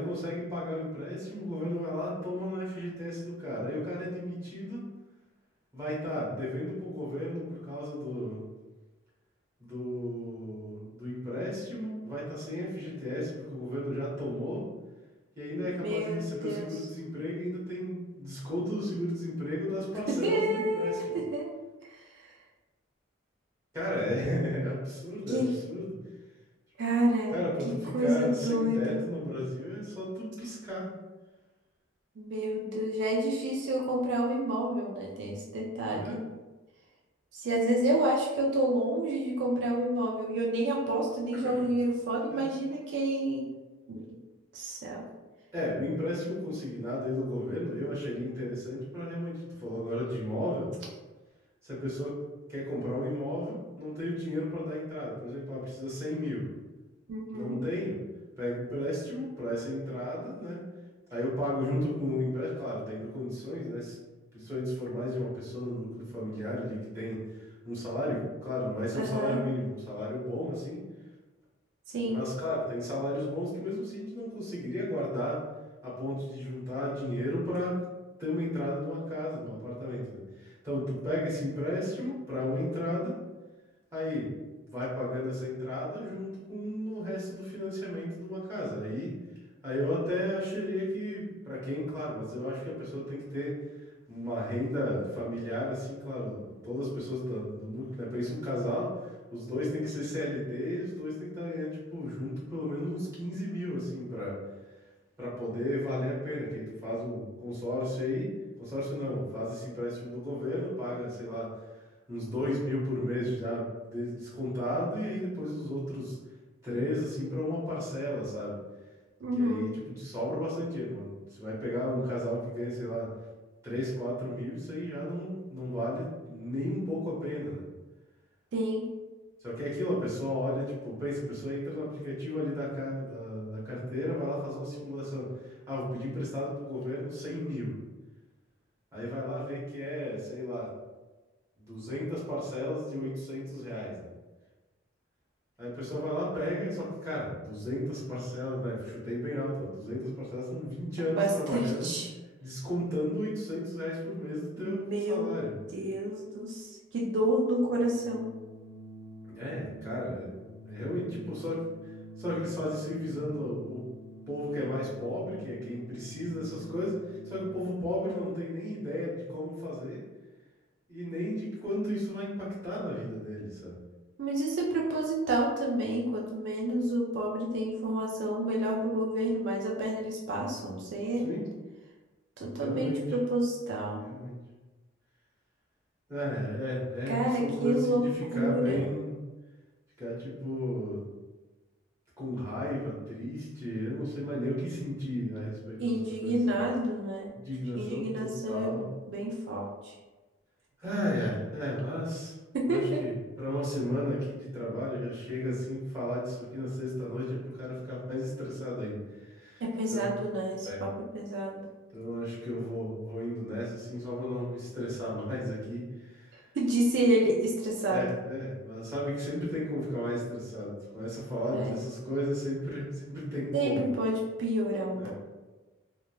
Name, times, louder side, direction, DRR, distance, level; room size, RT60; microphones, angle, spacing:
voice 1, 0.0-4.9 5.7-8.4 9.6-14.7 15.4-21.2 23.7-26.0 27.3-30.9 35.8-36.2 41.4-41.7 42.3-42.5 45.5-50.7 51.6-52.2 52.5-56.5 57.3-58.0 58.4-60.6 61.1-64.0 64.3-70.8 72.1-75.4 75.8-77.8 78.2-83.2 83.9-84.3 84.7-89.2 89.6-93.6 94.1-104.4 105.2-108.3 108.6-111.5 112.1-116.2 116.6-118.6 119.3-123.1 123.6-127.6 129.4-137.7 138.9-140.7 141.6-144.1 145.6-151.9 152.4-155.5 159.3-160.3 160.6-161.6 162.2-163.8 164.3-170.0 170.9-173.8 181.2-181.5 182.6-183.0 184.0-184.4 186.1-189.2 190.0-191.0 192.2-196.6 197.3-198.9 200.8-202.4 202.7-209.6 209.9-210.1 210.6-210.8 211.9-216.5 217.9-223.9 224.9-225.1, left 1 dB, 15° right, -8 dB, 0.9 m, -34 dB
voice 2, 15.8-16.7 20.1-21.5 21.9-22.0 22.2-22.3 25.3-25.5 26.8-27.4 27.9-29.0 32.2-36.2 37.4-43.5 43.9-44.0 44.5-45.1 57.1-57.6 68.9-69.4 71.9-72.2 119.2-119.7 128.5-128.9 151.2-152.1 154.6-155.3 155.7-158.3 174.2-181.3 182.4-184.0 187.1-188.1 188.3-188.8 195.8-197.3 197.8-199.9 202.5-203.0 209.6-211.7 216.6-218.1 221.5-221.7 223.5-225.1, right 1 dB, 65° right, -2 dB, 0.3 m, -29 dB
Organ, 157.5-167.8, right 1 dB, 50° left, 0.6 m, -47 dB
2.9 x 2.1 x 2.3 m, 1.2 s
head